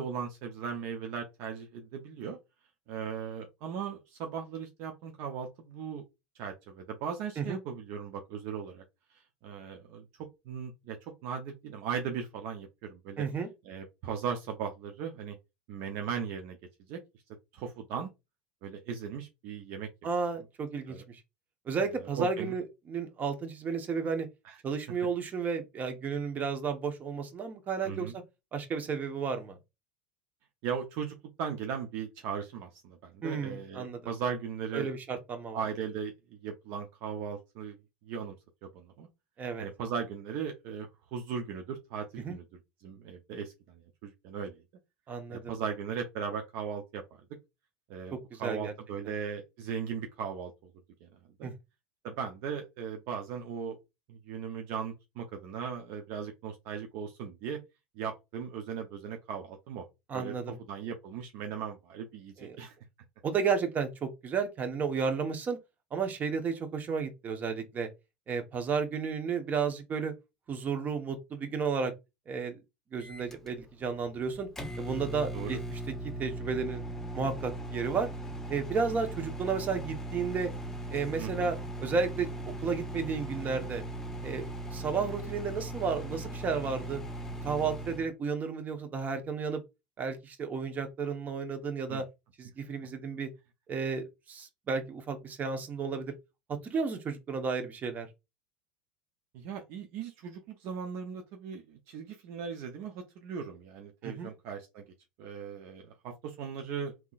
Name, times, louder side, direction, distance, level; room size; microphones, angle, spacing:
voice 1, 0.0-2.4 2.9-6.0 6.4-8.8 9.4-13.2 13.6-15.4 15.7-16.6 16.9-17.0 17.5-18.1 18.6-19.9 20.9-21.0 22.2-22.6 24.4-24.6 27.8-28.1 30.6-34.9 35.5-37.8 38.0-38.3 38.6-39.1 39.6-42.4 42.8-44.6 45.3-47.0 47.9-50.7 51.0-51.5 52.0-53.8 54.1-57.6 58.0-59.9 60.1-60.3 60.7-62.7 75.3-75.6 81.2-81.5 91.9-92.0 99.3-104.8 105.2-106.9, right 7 dB, 60° right, 0.7 m, -38 dB
voice 2, 13.2-13.5 20.0-21.2 21.7-24.3 24.6-28.2 28.5-29.6 33.2-34.0 34.7-35.6 39.4-39.7 42.2-42.4 45.1-45.5 48.1-48.7 51.4-51.5 60.1-60.6 62.4-62.6 63.2-65.6 65.9-67.9 68.3-70.1 70.5-71.9 72.3-72.6 72.9-74.5 74.8-75.8 76.2-76.8 77.1-78.1 78.5-80.5 80.9-82.3 82.6-83.8 84.2-84.5 84.7-87.0 87.4-89.6 90.0-92.0 92.4-93.3 93.7-96.1 96.6-98.1 104.0-104.3, right 5 dB, 35° right, 1.0 m, -32 dB
Microwave oven, 73.0-88.1, right 1 dB, 5° left, 1.1 m, -39 dB
3.6 x 3.0 x 2.4 m
hypercardioid pair, 90°, 5 cm